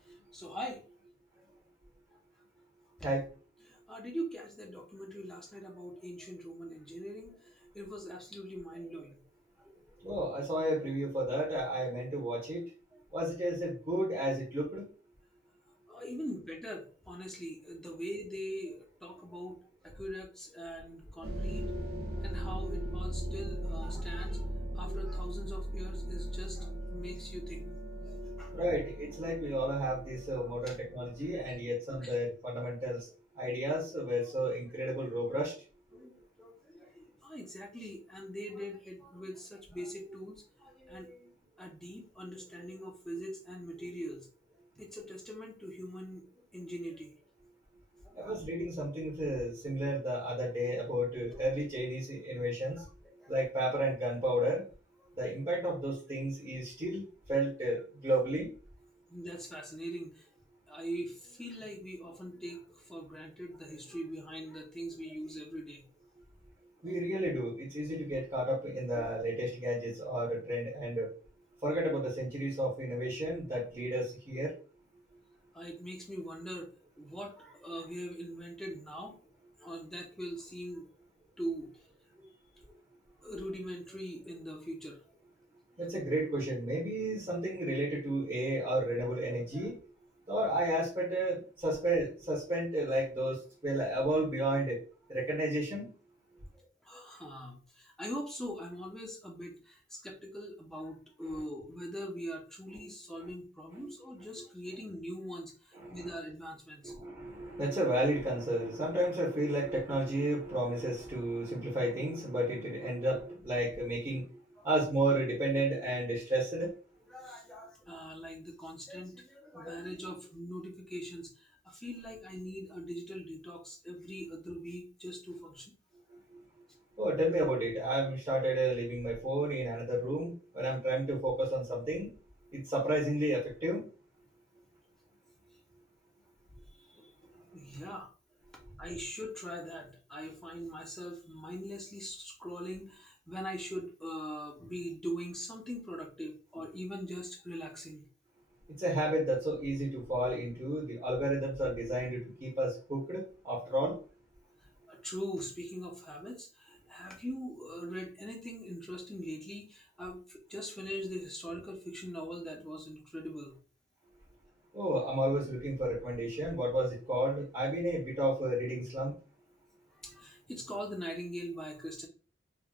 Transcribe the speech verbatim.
So, hi, Hi. uh, did you catch that documentary last night about ancient Roman engineering? It was absolutely mind blowing. Oh, I saw a preview for that. I I meant to watch it. Was it as good as it looked? Uh, even better, honestly, uh, the way they talk about aqueducts and concrete and how it all still uh, stands after thousands of years is just makes you think. Right. It's like we all have this uh, modern technology, and yet some of the fundamentals ideas were so incredible robust. Oh, exactly, and they did it with such basic tools and a deep understanding of physics and materials. It's a testament to human ingenuity. I was reading something uh, similar the other day about uh, early Chinese innovations like paper and gunpowder. The impact of those things is still felt uh, globally. That's fascinating. I feel like we often take for granted the history behind the things we use every day. We really do. It's easy to get caught up in the latest gadgets or trend and forget about the centuries of innovation that lead us here. Uh, it makes me wonder what uh, we have invented now or that will seem to rudimentary in the future. That's a great question. Maybe something related to A I or renewable energy. Or I aspect, uh, suspect, suspend uh, like those will evolve beyond recognition. Uh, I hope so. I'm always a bit skeptical about uh, whether we are truly solving problems or just creating new ones with our advancements. That's a valid concern. Sometimes I feel like technology promises to simplify things, but it ends up like making us more dependent and stressed. Uh, like the constant barrage of notifications. I feel like I need a digital detox every other week just to function. Oh, tell me about it. I've started uh, leaving my phone in another room when I'm trying to focus on something. It's surprisingly effective. Yeah, I should try that. I find myself mindlessly scrolling when I should uh, be doing something productive or even just relaxing. It's a habit that's so easy to fall into. The algorithms are designed to keep us hooked, after all. Uh, True, speaking of habits, have you uh, read anything interesting lately? I've just finished the historical fiction novel that was incredible. Oh, I'm always looking for recommendation. What was it called? I've been a bit of a reading slump. It's called The Nightingale by Kristen.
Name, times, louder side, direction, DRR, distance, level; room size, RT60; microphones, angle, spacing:
voice 1, 0.3-0.8 3.7-7.5 7.7-9.2 9.6-10.0 15.9-19.6 19.8-21.8 22.2-27.6 28.1-28.8 30.4-30.7 31.3-31.6 32.0-32.1 35.9-41.3 41.6-44.3 44.8-47.1 48.0-48.4 52.8-52.9 53.2-53.3 59.1-60.2 60.7-62.6 62.9-65.8 68.9-69.0 75.5-76.7 77.0-79.2 79.6-80.8 81.4-81.8 82.2-82.3 82.6-82.7 83.2-85.0 89.5-89.7 96.8-106.9 114.6-114.7 117.1-125.7 136.9-138.1 138.8-148.1 154.9-163.6 170.0-172.1, equal, 5° left, -1 dB, 0.7 m, -42 dB
voice 2, 10.0-12.6 13.1-14.9 28.5-33.1 33.3-35.5 48.1-52.8 53.3-54.6 55.2-57.0 57.3-58.5 66.8-71.1 71.6-74.5 85.8-89.8 90.3-94.8 95.1-95.9 102.8-102.9 103.2-103.3 103.8-103.9 104.4-104.5 105.8-106.1 106.8-114.2 114.6-116.7 126.3-126.4 127.0-132.1 132.5-133.9 148.8-154.0 164.7-169.1, right 1 dB, 25° right, -5 dB, 0.9 m, -32 dB
sound 1, 21.2-31.5, equal, 55° right, 0.9 m, -38 dB
3.5 x 2.3 x 2.3 m, 0.36 s
head